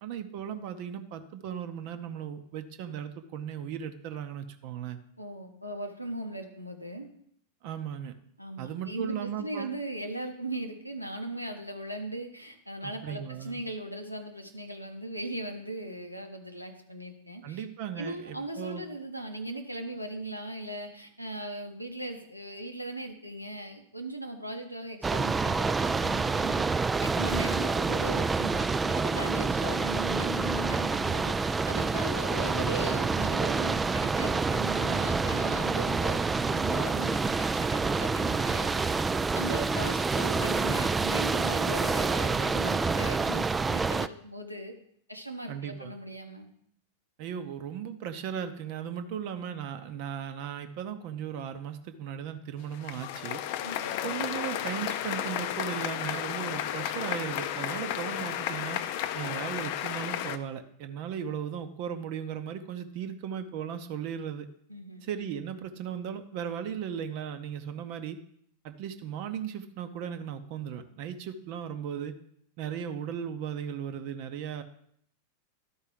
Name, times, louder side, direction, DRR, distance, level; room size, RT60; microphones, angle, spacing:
voice 1, 0.0-5.0 7.6-8.1 8.6-9.7 12.8-13.6 17.4-18.8 45.5-46.0 47.2-53.4 54.0-58.8 59.1-64.5 65.0-68.2 68.6-72.2 72.6-74.6, right 8 dB, 45° right, 9 dB, 0.7 m, -37 dB
voice 2, 5.2-7.1 8.4-17.7 18.0-26.6 27.0-38.8 39.3-44.7 45.1-46.5 53.6-54.1 64.7-65.0, right 1 dB, 90° right, 4 dB, 1.1 m, -39 dB
sound 1, 25.0-44.1, right 4 dB, 15° right, 0.3 m, -27 dB
sound 2, 52.6-60.4, left 11 dB, 50° left, 0.5 m, -33 dB
12.0 x 4.5 x 5.1 m, 0.69 s
figure-of-eight pair, 90°, 0 cm